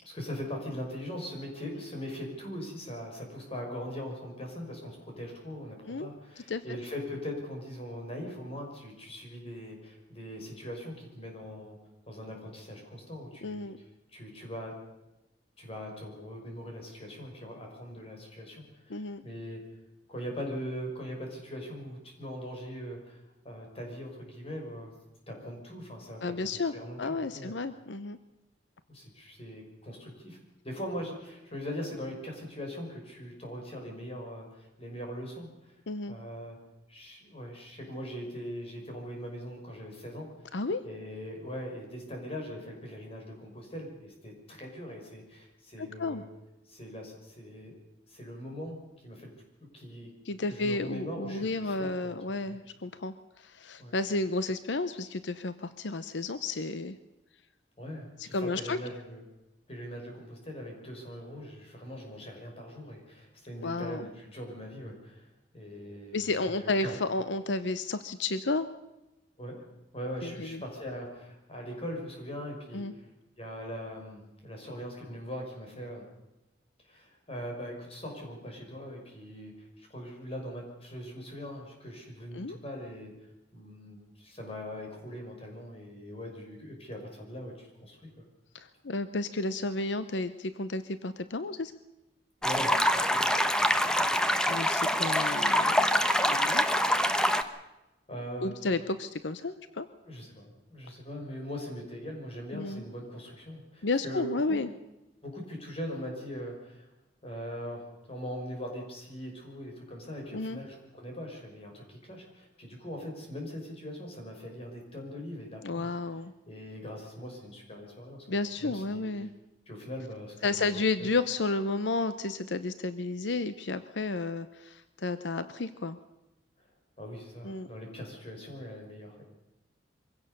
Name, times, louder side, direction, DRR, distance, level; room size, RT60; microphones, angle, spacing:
voice 1, 0.0-11.8 12.1-13.7 14.1-14.8 15.6-19.6 20.1-24.9 25.3-27.5 28.9-30.4 30.6-35.7 36.1-36.6 36.9-40.6 40.8-46.3 46.7-47.7 48.1-49.3 49.7-50.1 50.5-52.2 52.4-52.6 53.8-53.9 57.8-59.2 59.7-65.3 65.5-66.9 69.4-69.6 69.9-73.1 73.4-76.1 76.8-83.1 83.5-88.1 92.4-94.0 98.1-98.6 100.0-104.6 105.2-106.9 107.2-115.9 116.5-119.0 119.7-121.1 126.6-126.7 127.0-129.2, equal, 35° left, 2 dB, 5.7 m, -41 dB
voice 2, 13.4-13.8 18.9-19.2 26.2-26.7 27.0-28.2 35.9-36.2 40.5-40.8 45.8-46.2 50.2-57.0 58.2-58.8 63.6-64.1 66.1-68.7 70.2-70.6 72.7-72.9 82.3-82.6 88.5-91.7 94.5-96.0 96.3-96.7 98.4-99.9 102.5-102.8 103.8-104.7 110.3-110.6 115.6-116.3 118.3-119.3 120.4-126.0 127.4-127.7, left 3 dB, 85° left, 12 dB, 0.8 m, -32 dB
sound 1, 92.4-97.4, equal, 5° left, 1.1 m, -25 dB
23.5 x 16.5 x 6.8 m, 0.99 s
head